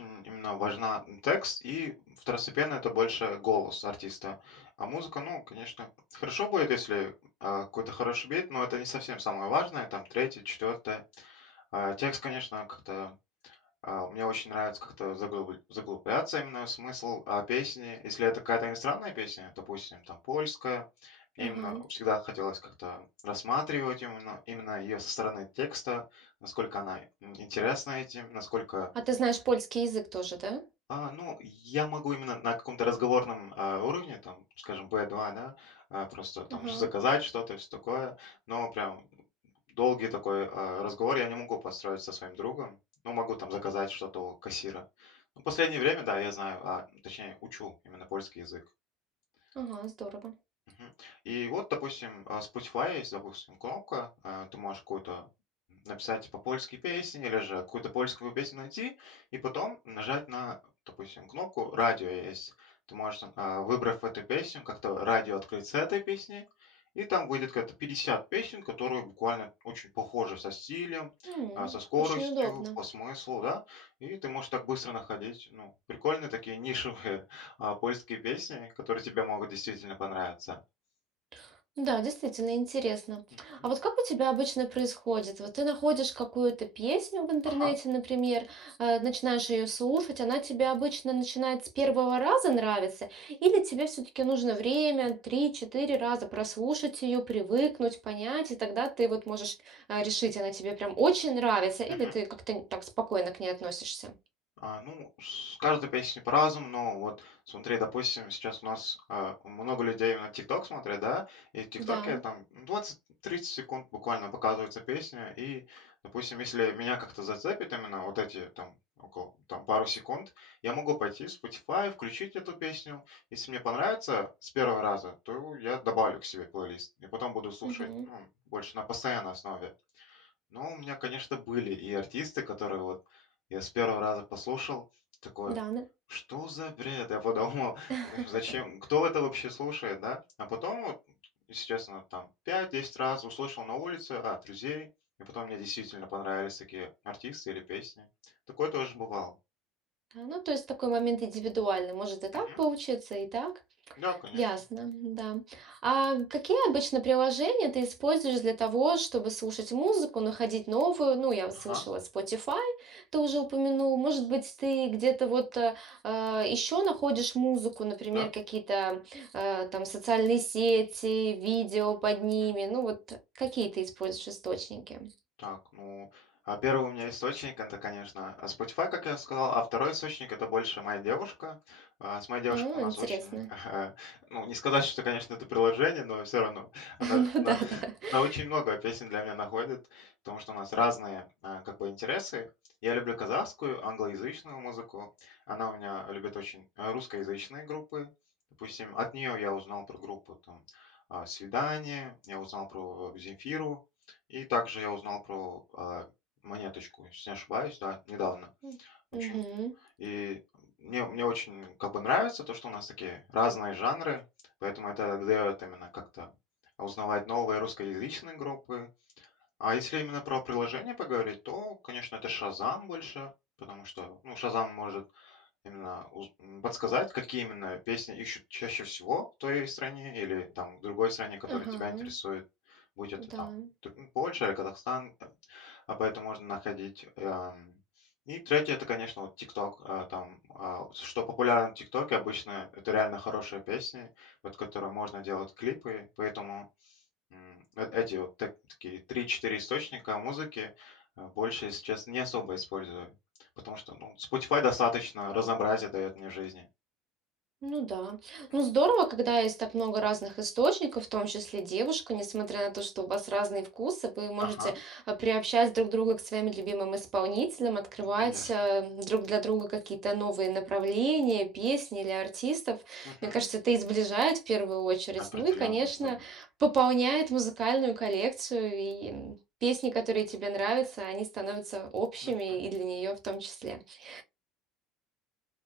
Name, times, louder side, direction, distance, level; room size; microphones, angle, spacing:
voice 1, 0.0-1.9 2.3-7.1 7.4-13.1 13.4-13.6 13.8-28.9 30.9-39.0 39.8-42.7 43.0-48.6 50.8-55.2 55.7-56.2 56.4-59.2 59.5-60.5 61.0-75.7 76.0-80.6 87.5-87.7 102.0-102.2 104.6-112.9 113.2-118.7 119.1-128.2 128.5-129.7 130.0-133.2 133.5-134.8 135.3-135.6 136.1-140.2 140.5-140.9 141.5-144.9 145.3-146.9 147.2-148.1 148.6-149.3 152.5-152.6 154.0-154.4 161.7-161.8 168.1-168.3 175.4-187.8 188.1-192.5 192.8-198.1 198.6-200.2 200.5-203.8 204.3-206.0 206.4-208.5 208.8-209.4 210.0-210.4 210.8-214.2 214.6-216.3 216.8-218.9 219.2-219.3 219.6-223.3 223.7-232.4 232.7-233.5 234.0-235.1 235.5-237.8 238.3-244.3 244.7-246.6 247.3-248.5 248.8-253.1 253.6-256.7 264.4-264.7 268.2-268.5 273.0-273.4 275.3-275.8 276.0-276.1, left 6 dB, 90° left, 0.8 m, -34 dB
voice 2, 21.4-21.8 29.1-30.6 36.5-36.9 49.6-50.3 71.3-71.8 72.0-72.8 81.3-81.5 81.8-104.1 111.8-112.2 127.6-128.1 135.5-135.9 137.9-138.3 150.1-153.6 154.3-175.1 182.5-183.5 187.0-187.7 188.0-188.2 208.6-208.7 209.1-209.7 231.5-232.1 233.2-233.7 257.6-279.4 279.6-284.2, right 4 dB, 35° right, 0.7 m, -30 dB
2.3 x 2.2 x 2.5 m
cardioid pair, 150°, 0 cm